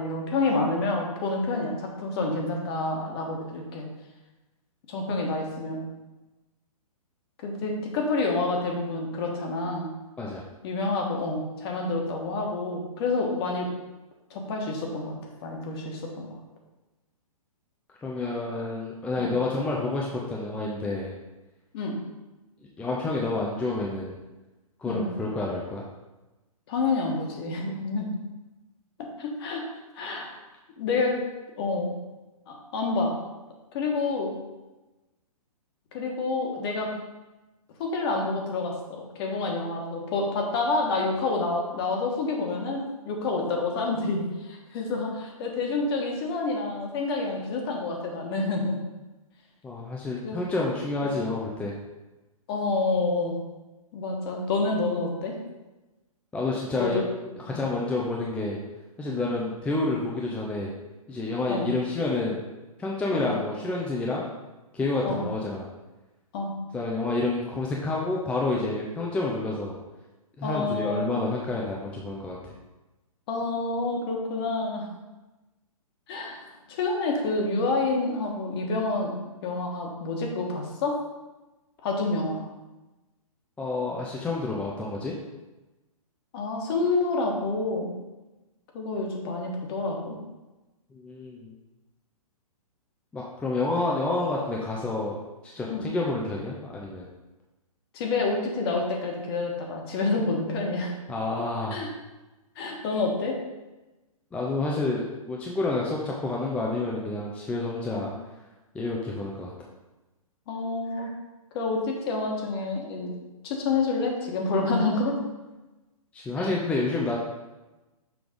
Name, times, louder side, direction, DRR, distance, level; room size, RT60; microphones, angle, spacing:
voice 1, 0.0-3.9 4.9-5.8 7.4-9.9 10.6-13.7 14.3-16.3 19.2-19.3 21.7-22.0 24.8-25.1 26.7-28.2 29.0-29.6 29.9-30.3 30.8-31.2 31.6-31.9 32.5-33.2 33.7-34.3 35.9-36.9 37.8-48.9 50.2-50.4 52.5-53.4 53.9-55.4 56.8-57.0 57.5-57.6 61.5-61.7 63.1-63.3 65.0-65.2 66.3-66.5 70.4-71.2 73.3-74.9 76.1-76.4 76.7-79.1 79.4-81.0 81.8-82.4 86.3-87.9 88.7-90.2 95.7-95.8 97.9-100.9 101.7-101.9 102.6-103.4 107.9-108.1 110.5-111.1 111.5-113.1 113.4-115.2 116.4-116.5, left 3 dB, 40° left, 1 dB, 1.3 m, -28 dB
voice 2, 18.0-21.1 22.8-24.1 24.8-25.8 49.6-51.7 56.3-57.0 57.5-58.6 59.0-60.7 61.1-62.4 62.8-64.3 64.7-65.7 66.7-69.8 70.4-72.4 83.6-85.1 90.9-91.5 93.1-97.0 101.1-101.8 104.3-108.1 108.7-109.5 116.1-117.2, left 2 dB, 5° left, -3 dB, 0.4 m, -29 dB
6.1 x 3.4 x 5.0 m, 1.1 s
hypercardioid pair, 135°, 19 cm